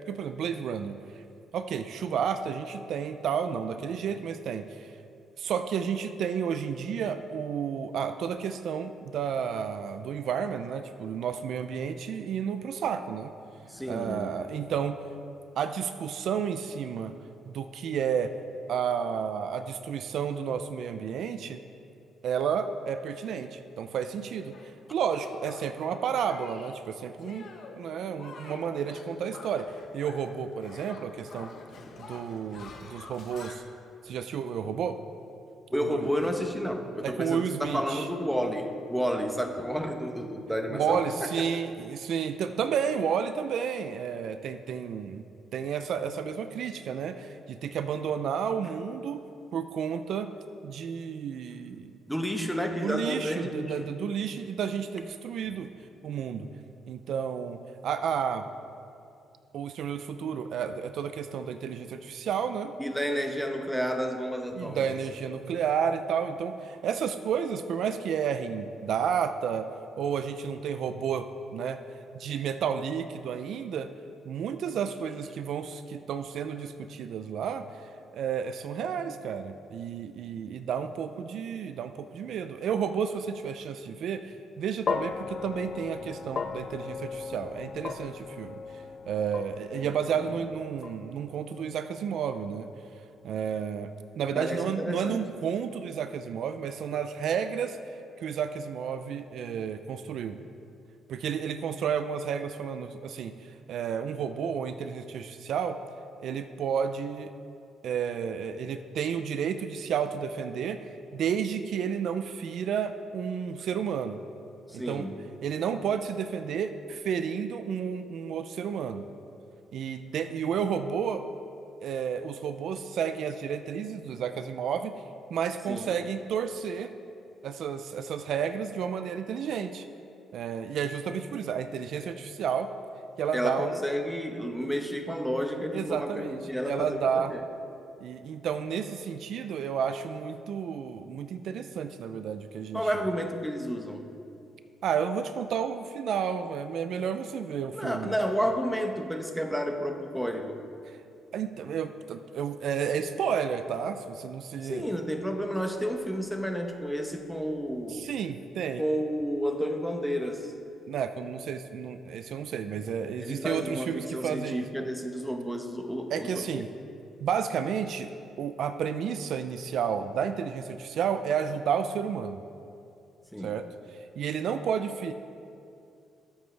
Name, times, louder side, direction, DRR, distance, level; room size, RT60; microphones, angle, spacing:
voice 1, 0.1-1.2 1.5-4.9 5.4-13.3 13.9-15.0 15.6-17.1 17.5-18.3 18.7-21.6 22.2-24.6 24.9-27.5 27.7-31.5 32.0-33.6 34.0-35.0 35.8-36.1 37.0-38.1 40.7-45.2 45.5-49.2 49.5-50.3 50.6-51.9 52.8-55.7 56.0-56.5 56.9-57.6 57.8-58.5 59.5-62.7 64.6-69.7 70.0-71.8 72.1-73.9 74.3-77.6 78.1-92.7 93.2-100.4 101.1-103.3 103.7-105.8 106.2-107.3 107.8-114.2 114.7-115.1 115.4-119.0 119.7-121.2 121.8-124.9 125.3-126.9 127.4-129.9 130.3-132.7 133.2-133.8 135.7-136.4 136.7-137.3 138.0-142.8 144.8-148.1 150.9-151.0 151.3-154.9 157.9-158.8 160.9-164.7 166.1-166.7 167.2-168.1 168.4-172.4 173.4-173.7 174.2-175.1, right 7 dB, 70° right, 10 dB, 0.5 m, -31 dB
voice 2, 13.7-14.4 35.7-41.3 52.1-53.8 62.8-64.8 89.7-89.9 94.3-95.2 114.7-115.1 125.7-125.9 133.3-137.4 142.7-144.0 147.7-150.6 154.6-158.1 158.8-160.5 163.2-166.6 173.3-173.5, equal, ahead, 4 dB, 1.0 m, -31 dB
Shatter, 24.5-24.7 25.2-25.8 26.2-26.8 27.2-27.8 28.1-30.3 30.6-33.6, left 4 dB, 60° left, 1.2 m, -46 dB
sound 1, 84.9-93.2, left 5 dB, 40° left, 0.3 m, -37 dB
21.0 x 7.2 x 3.3 m, 2.6 s
cardioid pair, 115°, 0 cm